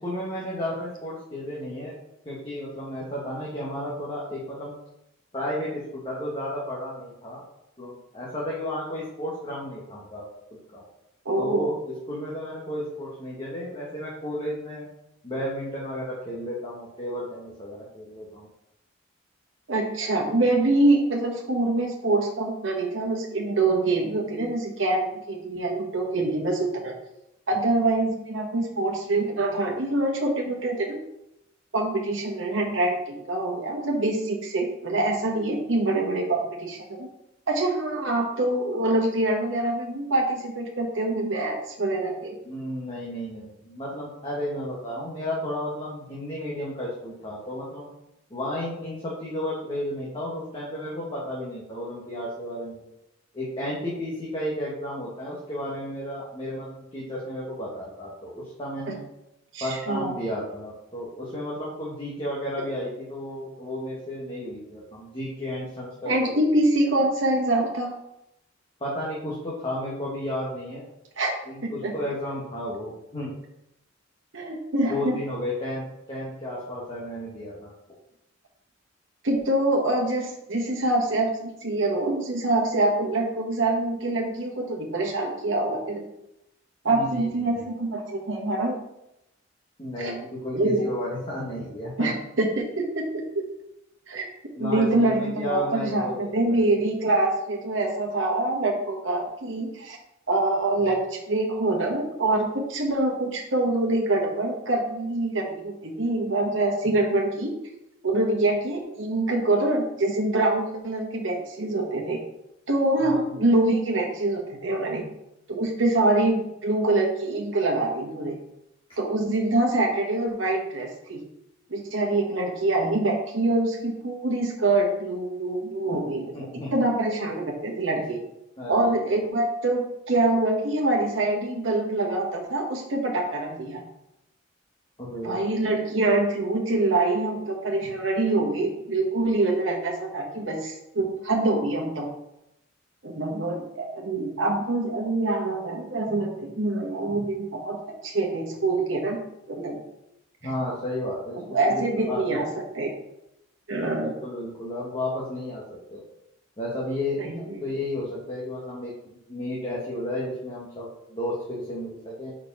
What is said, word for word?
School में मैंने ज़्यादातर स्पोर्ट्स खेले नहीं है, क्योंकि मतलब ऐसा था ना कि हमारा थोड़ा एक मतलब प्राइवेट स्कूल था, तो ज़्यादा बड़ा नहीं था। तो ऐसा था कि वहाँ कोई स्पोर्ट्स ग्राउंड नहीं था हमारा खुद का। तो स्कूल में तो मैंने कोई स्पोर्ट्स नहीं खेले, वैसे मैं कॉलेज में बैडमिंटन वगैरह खेल लेता हूँ, टेबल टेनिस वगैरह खेल लेता हूँ। अच्छा, मैं भी मतलब स्कूल में स्पोर्ट्स का उतना नहीं था, बस इंडोर गेम होती है ना, जैसे कैरम खेली या लूडो खेली, बस उतना। अदरवाइज मेरा कोई स्पोर्ट्स में इतना था नहीं। हाँ, छोटे मोटे होते ना कंपटीशन, हैंड राइटिंग का हो गया, मतलब बेसिक से, मतलब ऐसा नहीं है कि बड़े बड़े कंपटीशन हो। अच्छा हाँ, आप तो ओलंपियाड वगैरह में भी पार्टिसिपेट करते होंगे, मैथ्स वगैरह के। हम्म, नहीं नहीं नहीं, मतलब अरे मैं बता रहा हूँ, मेरा थोड़ा मतलब हिंदी मीडियम का स्कूल था, तो मतलब वहाँ इन इन सब चीज़ों का क्रेज नहीं था, और उस टाइम पे मेरे को पता भी नहीं था ओलंपियाड के बारे में। एक एनटीपीसी का एक एग्जाम होता है, उसके बारे में मेरा मेरे मतलब टीचर्स ने मेरे को बताया था, तो उसका मैंने फर्स्ट अच्छा। राउंड दिया था। तो उसमें मतलब कुछ जीके वगैरह भी आई थी, तो वो मेरे से नहीं हुई थी, मतलब जीके एंड संस्कृत कुछ। एनटीपीसी कौन सा एग्जाम था? पता नहीं, कुछ तो था, मेरे को अभी याद नहीं है, लेकिन कुछ तो एग्जाम था वो। हम्म, बहुत दिन हो गए, टेंथ टेंथ के आसपास शायद मैंने दिया था। फिर तो अ, जिस जिस हिसाब से आप सिंसियर हो, उस हिसाब से आप लड़कों के साथ मिलके लड़कियों को तो नहीं परेशान किया होगा फिर। आप नहीं नहीं सिंसियर से नहीं, तो बच्चे थे, है ना? नहीं बिल्कुल किसी को परेशान नहीं किया। ना नहीं तो स्कूल में लड़के तो किया बहुत और ना ही परेशान कॉलेज करते हैं। में। मेरी क्लास में तो ऐसा था लड़कों का कि लंच ब्रेक होना और कुछ ना कुछ तो उन्होंने गड़बड़ करनी ही करनी होती थी। एक बार तो ऐसी गड़बड़ की, उन्होंने क्या किया, इंक को ना, जैसे ब्राउन कलर के बेंचेस होते थे, तो ना हाँ। लोहे के बेंचेस होते थे हमारे, तो उस पे सारी ब्लू कलर की इंक लगा दी उन्होंने। तो उस दिन था सैटरडे और वाइट ड्रेस थी। बेचारी एक लड़की आई बैठी और उसकी पूरी स्कर्ट ब्लू ब्लू ब्लू हो गई। मतलब इतना परेशान करते थे लड़के। और अरे एक बार तो क्या हुआ कि हमारी साइड ही बल्ब लगा होता था, उस पे पटाखा रख दिया। अरे भाई लड़कियां जो चिल्लाई, हम तो परेशान ही हो गए बिल्कुल ही। मतलब ऐसा था कि बस हद हो गई हम तो। मतलब अब तो अभी याद आता है तो ऐसा लगता है कि हाँ यार, वो दिन बहुत अच्छे थे स्कूल के ना। मतलब हाँ, सही बात है, अब स्कूल के ऐसे दिन दिन नहीं आ काफी। सकते। हाँ, बिल्कुल बिल्कुल, अब वापस नहीं आ सकते। बस अब ये सही अब है। तो यही हो सकता है कि बस हम एक मीट ऐसी हो जाए जिसमें हम सब दोस्त फिर से मिल सकें।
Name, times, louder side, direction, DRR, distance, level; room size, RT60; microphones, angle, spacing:
voice 1, 0.0-1.9 2.2-4.7 5.3-7.4 7.8-10.2 10.7-10.8 11.4-11.7 12.1-14.9 15.2-18.5 42.4-47.9 48.3-52.8 53.3-59.0 59.6-66.4 68.8-70.8 71.5-73.3 74.9-77.7 86.8-87.7 89.8-92.1 94.5-96.6 113.0-113.2 126.3-126.7 128.6-129.0 135.0-135.4 137.8-137.9 147.1-147.2 150.4-151.4 151.7-152.4 153.9-155.6 155.9-156.0 156.6-162.3, left 1 dB, 25° left, -6 dB, 1.4 m, -33 dB
voice 2, 11.2-11.7 19.7-26.9 27.5-31.0 31.7-37.1 37.5-42.4 58.9-59.0 59.5-60.1 66.0-67.9 71.2-71.4 71.6-71.9 74.3-75.2 79.2-86.0 86.8-88.8 90.0-90.2 90.5-90.8 92.0-93.4 94.1-94.3 94.6-100.0 100.3-107.5 108.0-112.2 112.7-115.0 115.5-118.4 119.0-121.2 121.7-126.2 126.7-128.2 128.7-133.8 135.2-142.1 143.0-149.2 149.5-149.8 151.5-152.5 152.7-152.9 153.7-154.2 157.2-157.6, right 2 dB, 75° right, 1 dB, 1.1 m, -25 dB
5.0 x 4.8 x 5.4 m, 0.85 s
head